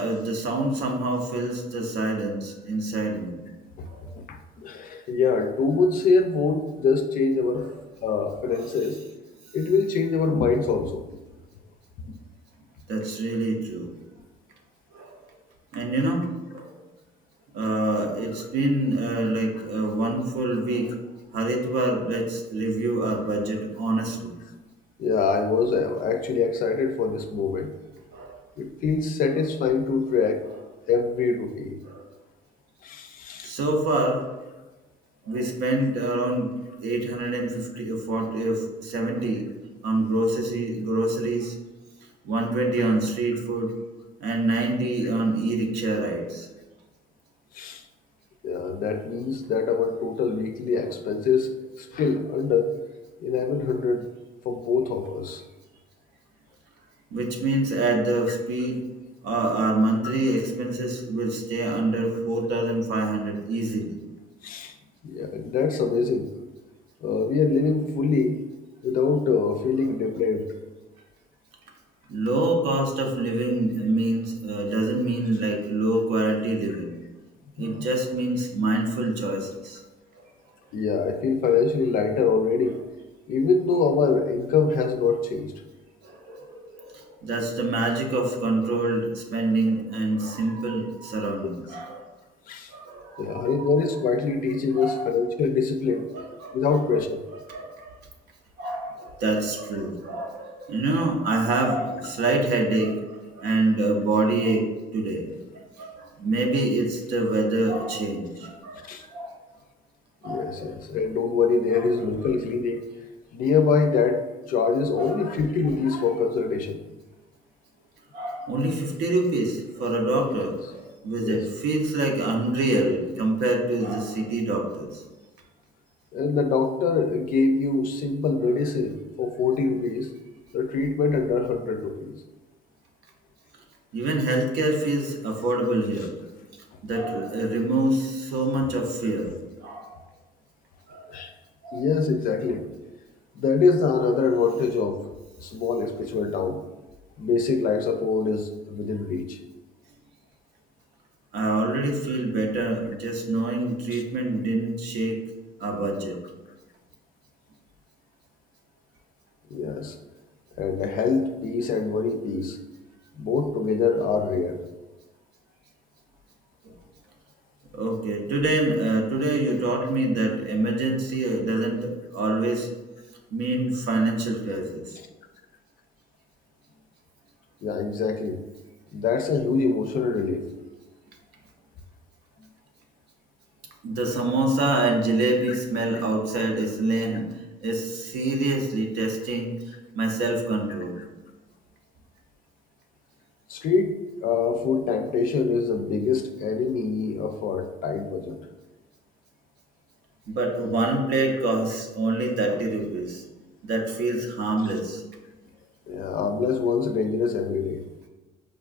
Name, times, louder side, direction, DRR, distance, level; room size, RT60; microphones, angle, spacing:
voice 1, 0.0-3.4 3.9-4.0 8.5-8.6 12.9-13.9 14.9-15.1 15.7-16.7 17.5-21.0 21.3-24.4 28.1-28.4 31.8-32.0 33.4-34.4 35.3-36.5 36.8-39.5 39.8-41.6 42.2-43.7 44.2-46.5 57.1-58.8 59.2-64.0 72.1-77.0 77.6-79.8 86.0-92.0 92.7-93.7 94.7-95.1 96.1-96.6 96.9-97.0 97.5-97.9 98.6-104.6 104.9-105.3 105.8-109.3 110.2-110.8 111.7-112.1 114.9-115.4 118.1-125.0 133.9-136.1 136.8-139.3 139.6-140.0 140.9-141.1 141.6-141.8 151.3-155.2 155.6-156.2 167.7-172.7 173.3-175.0 183.8-187.3 187.6-191.0 200.3-203.2 203.6-205.0, right 2 dB, 80° right, 2 dB, 0.7 m, -26 dB
voice 2, 4.2-7.6 8.0-9.0 9.5-11.0 12.0-12.2 25.0-27.7 28.6-30.4 30.9-31.8 32.8-33.5 47.5-47.8 48.4-51.5 51.8-52.7 53.2-54.1 54.5-55.4 64.4-64.7 65.0-66.3 67.0-68.4 68.8-70.4 77.6-77.7 80.7-82.8 83.3-85.5 92.5-92.7 93.2-96.1 96.5-97.2 108.8-109.0 110.2-112.8 113.3-116.8 121.2-121.4 126.1-130.1 130.5-132.2 141.1-141.3 141.7-142.6 143.4-145.0 145.4-146.6 147.2-149.4 153.9-154.0 159.5-160.0 160.6-162.6 163.2-164.6 177.6-178.4 178.9-180.5 193.5-193.9 194.2-198.4 205.9-207.8, left 5 dB, 55° left, 7 dB, 0.4 m, -24 dB
4.8 x 2.4 x 2.4 m, 1.1 s
cardioid pair, 110°, 17 cm